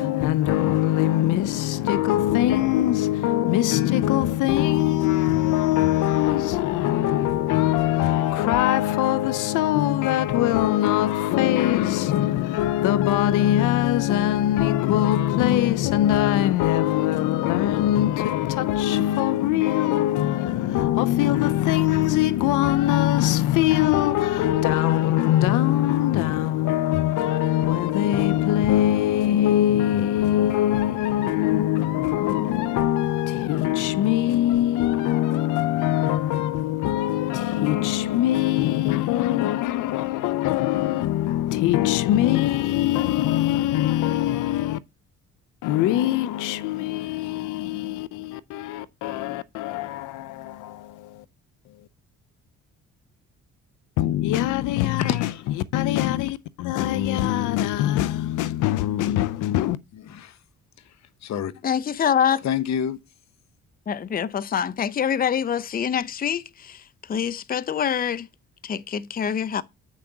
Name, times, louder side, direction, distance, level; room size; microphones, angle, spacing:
voice 1, 0.0-44.8 45.6-51.2 54.0-55.3 55.7-59.8, left 13 dB, 90° left, 0.5 m, -22 dB
voice 2, 55.0-55.4 59.9-60.4 60.8-61.0 61.2-61.6 62.4-63.0, left 9 dB, 65° left, 0.8 m, -28 dB
voice 3, 61.6-62.4 63.9-68.3 68.6-69.6, left 8 dB, 30° left, 0.5 m, -25 dB
8.3 x 6.1 x 3.9 m
cardioid pair, 90°, 30 cm